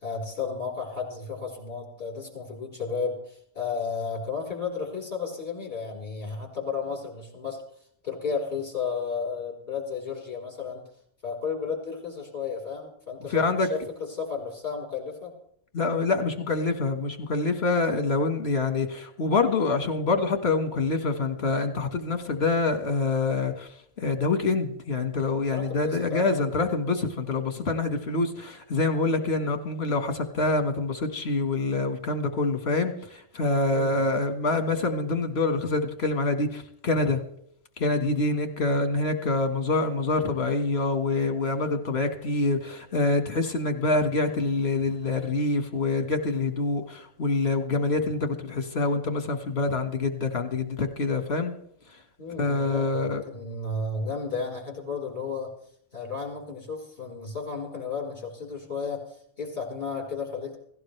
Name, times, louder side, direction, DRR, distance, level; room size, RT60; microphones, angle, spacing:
voice 1, 0.0-7.6 8.0-10.8 11.2-13.8 14.1-15.3 25.5-26.4 33.7-34.1 52.2-55.5 55.9-59.1 59.4-60.6, left 5 dB, 40° left, -1 dB, 4.5 m, -33 dB
voice 2, 13.3-13.7 15.7-23.7 24.0-37.2 37.8-51.5 52.4-53.2, left 3 dB, 60° left, 7 dB, 1.9 m, -26 dB
17.0 x 17.0 x 3.3 m, 0.68 s
omnidirectional pair, 1.2 m